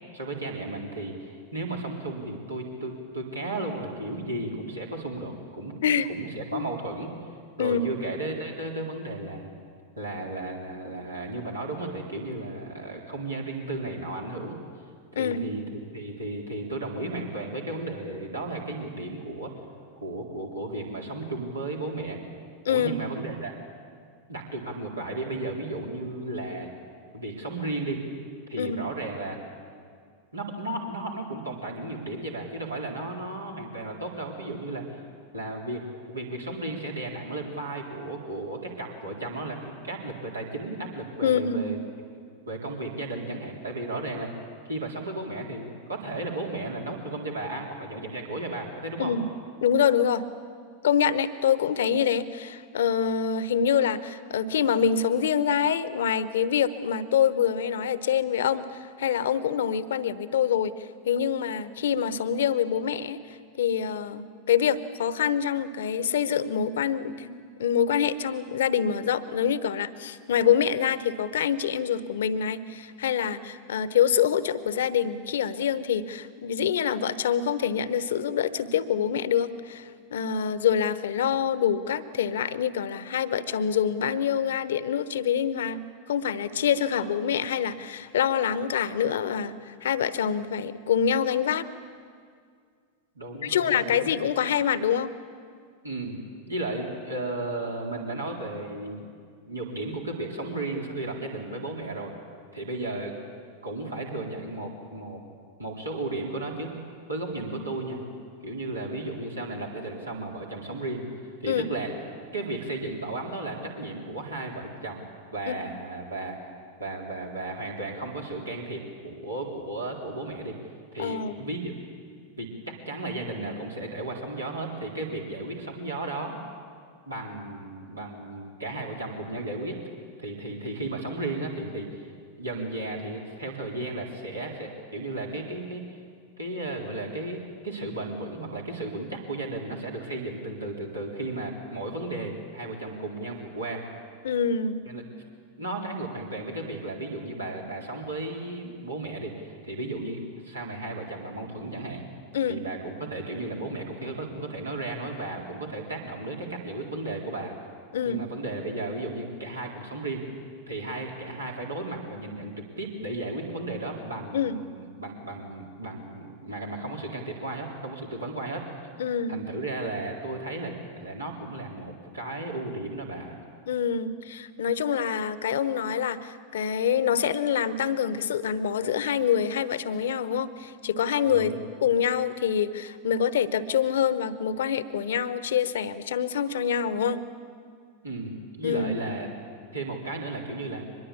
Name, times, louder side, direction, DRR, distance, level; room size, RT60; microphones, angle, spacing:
voice 1, 0.1-5.8 6.1-7.1 7.6-9.5 10.0-14.6 15.1-19.5 20.0-22.2 22.7-23.5 24.3-26.7 27.1-28.0 28.5-29.4 30.3-35.0 35.3-41.8 42.5-44.3 44.6-49.1 93.1-94.1 95.8-96.2 96.5-99.1 99.4-102.1 102.5-103.2 103.6-105.2 105.6-106.7 107.1-108.0 108.4-111.0 111.4-112.0 112.3-116.4 116.8-120.6 120.9-121.7 122.3-122.5 122.9-126.3 127.1-129.7 130.2-132.1 132.4-136.0 136.4-143.8 144.9-145.0 145.6-152.0 152.5-157.5 158.0-160.2 160.7-168.6 169.3-173.4 181.3-181.6 188.0-189.3 189.7-190.9, right 2 dB, 80° right, -1 dB, 4.0 m, -34 dB
voice 2, 15.2-15.5 22.6-23.0 28.6-28.9 41.2-41.7 49.0-49.3 49.6-50.2 50.8-60.7 61.0-63.2 63.6-85.8 86.1-91.7 93.4-95.1 111.5-111.7 115.5-115.7 121.0-121.4 144.2-144.8 152.3-152.6 157.9-158.2 164.3-164.6 169.0-169.4 173.7-181.5 181.8-187.2 188.6-188.9, left 8 dB, 60° left, 15 dB, 1.0 m, -25 dB
24.0 x 21.5 x 8.5 m, 2.1 s
figure-of-eight pair, 90°, 0 cm